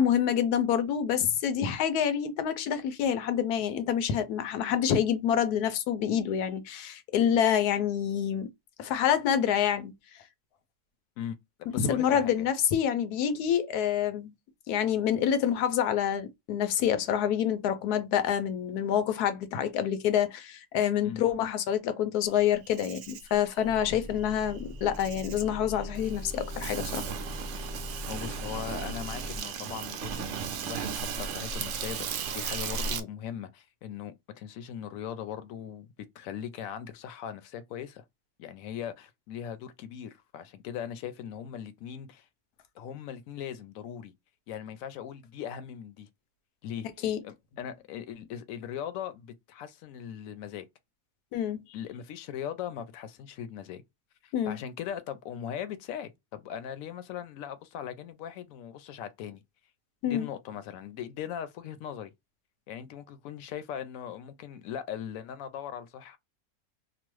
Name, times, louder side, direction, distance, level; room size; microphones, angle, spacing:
voice 1, 0.0-8.5 8.8-9.9 11.7-14.3 14.7-27.1 47.0-47.2 51.3-51.6 54.3-54.6 60.0-60.3, left 9 dB, 90° left, 1.1 m, -27 dB
voice 2, 11.2-12.5 21.0-21.2 28.1-35.9 36.2-38.0 38.4-42.3 42.8-44.1 44.5-46.1 46.6-46.9 47.2-50.7 51.7-53.8 54.2-59.4 60.0-62.1 62.7-66.2, left 9 dB, 70° left, 0.9 m, -39 dB
Insect, 22.4-33.0, right 7 dB, 65° right, 0.7 m, -36 dB
Motor vehicle (road) / Engine starting / Idling, 23.6-29.4, left 1 dB, 55° left, 0.5 m, -40 dB
3.0 x 2.0 x 3.0 m
omnidirectional pair, 1.6 m